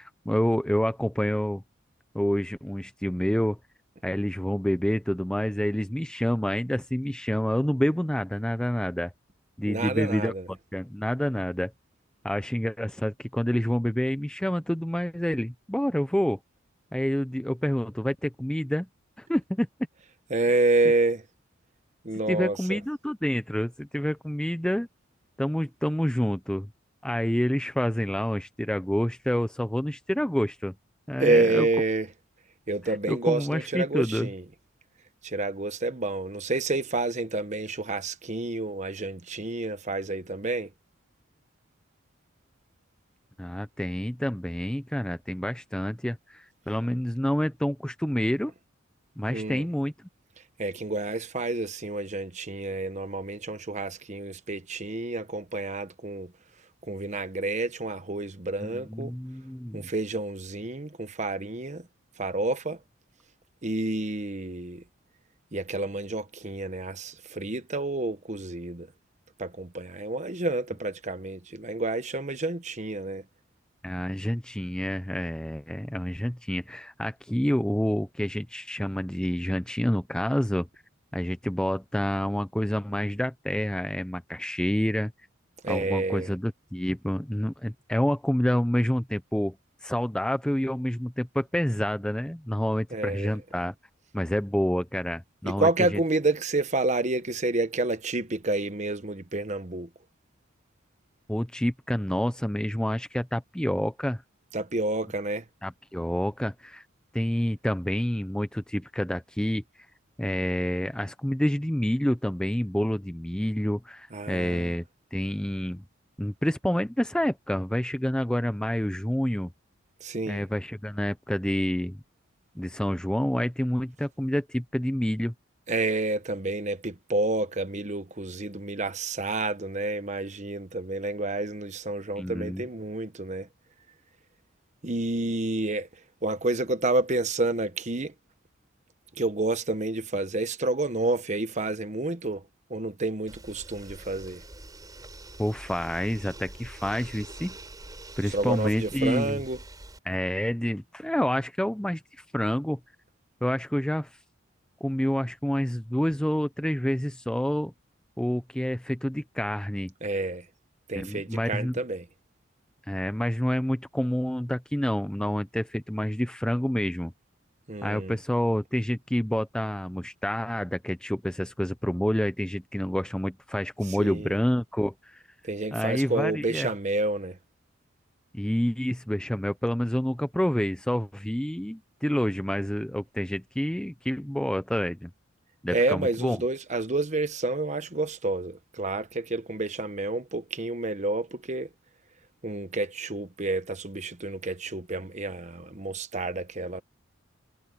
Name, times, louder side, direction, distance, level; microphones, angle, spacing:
voice 1, 0.0-1.6 2.1-3.6 4.0-9.1 9.6-11.7 12.2-16.4 16.9-18.9 19.2-19.7 22.3-24.9 25.4-26.7 27.0-30.7 31.1-31.7 32.9-34.3 43.4-48.5 49.2-49.9 58.6-59.9 73.8-80.7 81.1-85.1 85.7-89.5 89.8-93.7 94.1-96.0 101.3-104.2 105.6-106.8 107.1-109.6 110.2-114.8 115.1-115.8 116.2-119.5 120.3-122.0 122.6-125.3 132.2-132.6 145.4-147.6 148.2-149.4 150.0-152.8 153.4-154.2 154.8-157.7 158.2-159.9 160.9-161.7 162.9-167.1 167.8-175.2 175.7-176.7 178.3-185.1 185.6-186.4, equal, 5° left, 0.5 m, -28 dB
voice 2, 9.6-10.5 20.3-21.2 22.0-22.8 31.2-32.1 32.7-34.4 35.2-40.7 49.3-49.6 50.6-56.3 56.8-59.1 59.7-61.9 62.2-62.8 63.6-64.8 65.5-68.9 69.4-73.2 85.6-86.3 92.9-93.3 95.4-99.9 104.5-105.4 114.1-114.7 120.0-120.4 125.7-133.5 134.8-135.9 136.2-138.1 139.2-142.4 142.7-144.4 148.3-149.6 160.0-160.4 160.9-162.0 167.7-168.2 173.9-174.4 175.4-177.4 185.7-191.7 192.4-196.8, right 2 dB, 35° right, 1.1 m, -29 dB
sound 1, 143.3-150.0, right 2 dB, 20° right, 8.0 m, -45 dB
head